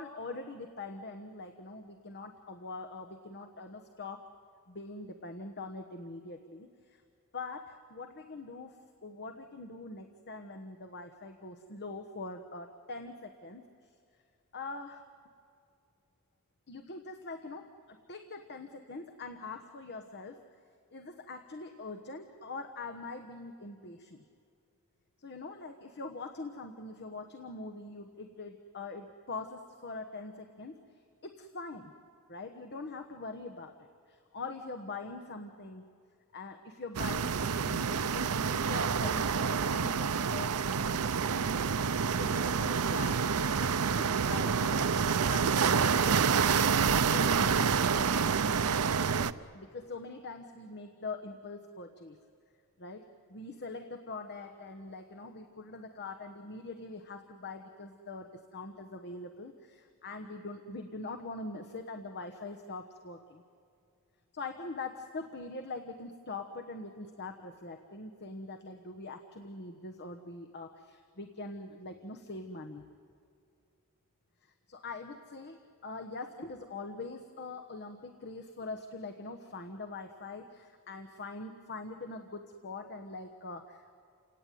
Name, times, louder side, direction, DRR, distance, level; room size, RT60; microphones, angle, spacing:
voice 1, 0.0-4.3 4.7-7.0 7.3-13.9 14.5-15.0 16.7-20.4 20.9-24.2 25.2-30.8 31.2-31.9 32.3-35.9 36.3-40.6 42.2-43.6 44.0-47.8 49.5-52.2 52.8-63.4 64.3-72.8 74.4-83.9, left 3 dB, 50° left, 5 dB, 1.2 m, -43 dB
sound 1, 36.9-49.3, right 6 dB, 85° right, 0.7 m, -28 dB
29.5 x 18.0 x 9.3 m, 2.5 s
head